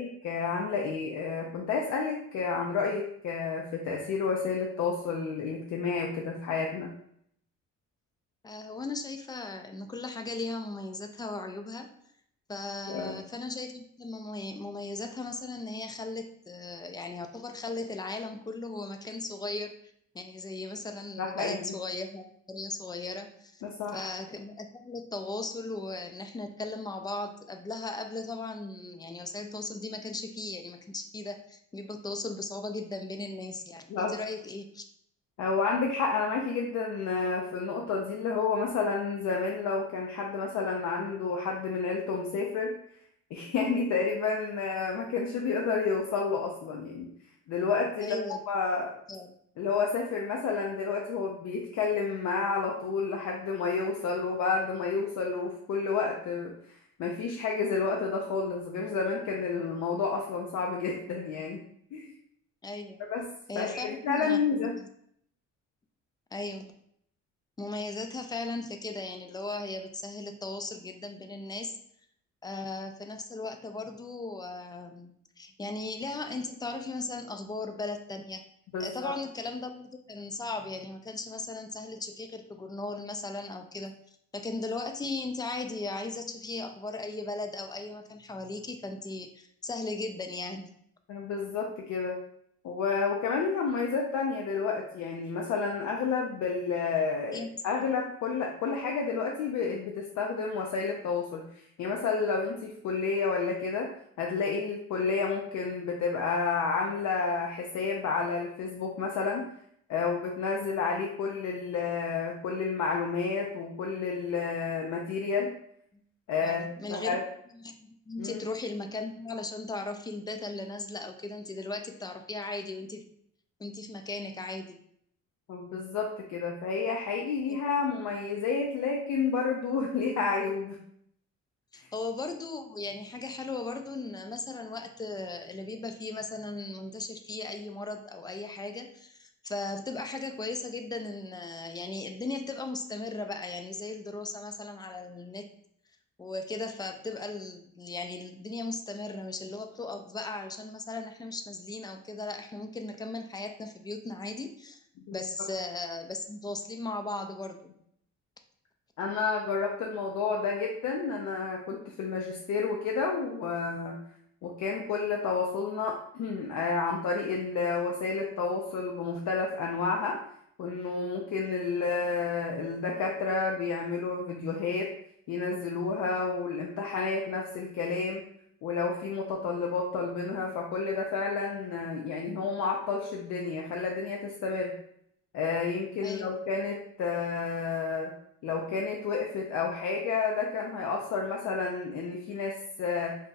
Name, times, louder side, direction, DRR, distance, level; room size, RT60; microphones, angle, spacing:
voice 1, 0.0-6.9 12.9-13.2 21.2-21.7 23.6-24.1 33.9-34.1 35.4-42.7 43.3-47.1 47.5-48.9 49.6-61.6 61.9-62.1 63.1-64.8 78.7-79.1 91.1-92.2 92.6-103.9 104.2-109.5 109.9-115.5 116.3-117.2 118.2-118.4 125.5-130.8 131.8-131.9 155.1-155.2 159.0-164.0 164.4-170.2 170.6-174.9 175.3-178.2 178.6-184.7 185.3-188.1 188.4-193.2, left 5 dB, 70° left, 0 dB, 0.5 m, -30 dB
voice 2, 8.4-11.9 12.5-19.7 20.1-23.6 23.9-34.8 48.0-48.4 49.1-49.3 62.6-63.0 63.5-64.4 66.3-66.7 67.6-71.8 72.4-78.4 78.8-84.0 84.3-90.7 97.3-97.5 116.4-117.2 117.5-123.1 123.6-124.8 127.5-127.6 131.7-145.5 146.2-154.8 155.1-157.7 186.0-186.3, left 3 dB, 15° left, 6 dB, 0.3 m, -37 dB
2.6 x 2.3 x 3.9 m, 0.69 s
cardioid pair, 90°, 30 cm